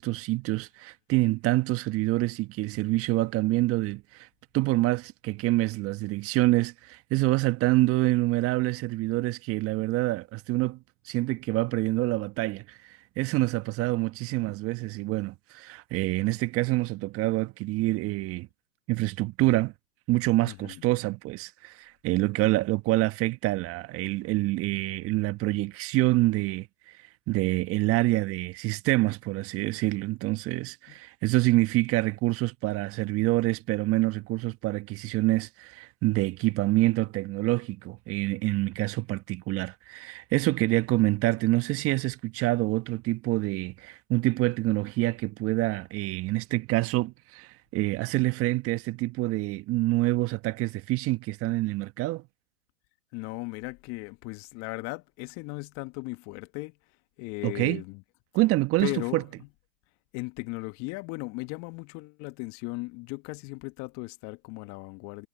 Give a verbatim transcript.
estos sitios tienen tantos servidores y que el servicio va cambiando de, tú por más que quemes las direcciones, eso va saltando de innumerables servidores que la verdad hasta uno siente que va perdiendo la batalla. Eso nos ha pasado muchísimas veces y bueno, eh, en este caso nos ha tocado adquirir eh, infraestructura mucho más Ujú. costosa, pues, eh, lo que, lo cual afecta la, el- el, eh, la proyección de, de el área de sistemas, por así decirlo. Entonces, esto significa recursos para servidores, pero menos recursos para adquisiciones de equipamiento tecnológico, en, en mi caso particular. Eso quería comentarte. No sé si has escuchado otro tipo de, un tipo de tecnología que pueda, eh, en este caso, eh, hacerle frente a este tipo de nuevos ataques de phishing que están en el mercado. No, mira que, pues la verdad, ese no es tanto mi fuerte, ¿Ok? eh, Cuéntame, ¿cuál es tu pero fuerte? en tecnología, bueno, me llama mucho la atención. Yo casi siempre trato de estar como a la vanguardia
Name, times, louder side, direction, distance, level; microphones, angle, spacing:
voice 1, 0.0-4.3 4.5-10.8 11.0-18.5 18.9-19.7 20.1-27.0 27.3-52.2 57.4-57.8 58.3-59.2, right 19 dB, 35° right, 1.5 m, -26 dB
voice 2, 20.5-20.8 30.9-31.0 53.1-56.8 57.2-58.0 58.8-59.5 60.1-65.3, left 26 dB, 40° left, 2.0 m, -37 dB
hypercardioid pair, 110°, 41 cm